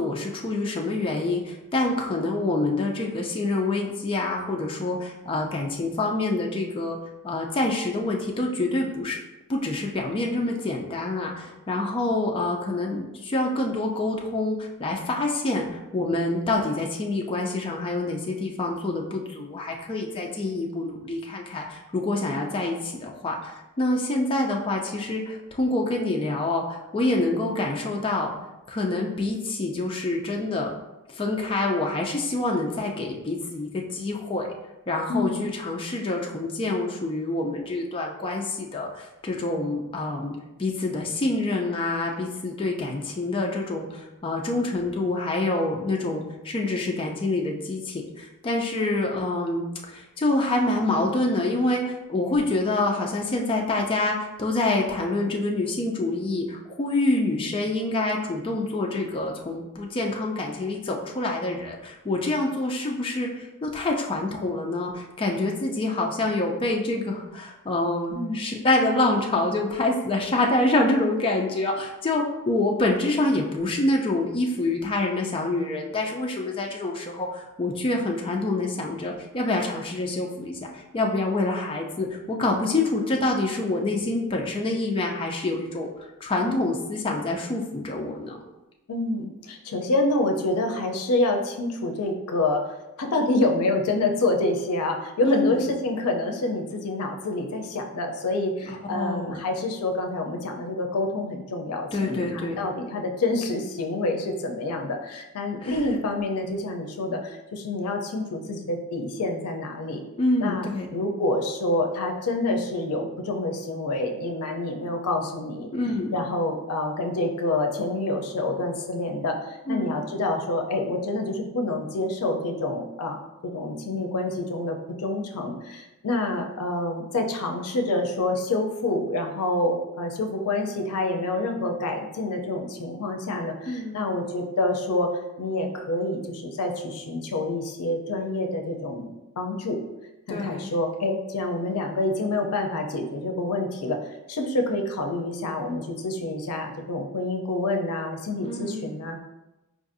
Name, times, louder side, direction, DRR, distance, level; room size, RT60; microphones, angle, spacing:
voice 1, 0.0-7.0 7.2-9.2 9.5-28.3 28.7-30.7 31.1-34.5 34.9-88.4 95.2-95.6 98.7-99.4 101.9-102.6 105.6-105.8 110.2-110.9 115.7-116.2 119.7-120.0 133.7-134.0 140.3-140.7 148.4-149.0, left 2 dB, 25° left, 0 dB, 0.3 m, -26 dB
voice 2, 35.1-35.5 68.1-68.5 88.9-92.7 93.0-110.0 110.4-115.7 116.1-139.1 139.4-139.8 140.3-144.0 144.3-149.2, left 2 dB, 85° left, 4 dB, 0.5 m, -27 dB
4.6 x 2.5 x 2.5 m, 0.97 s
head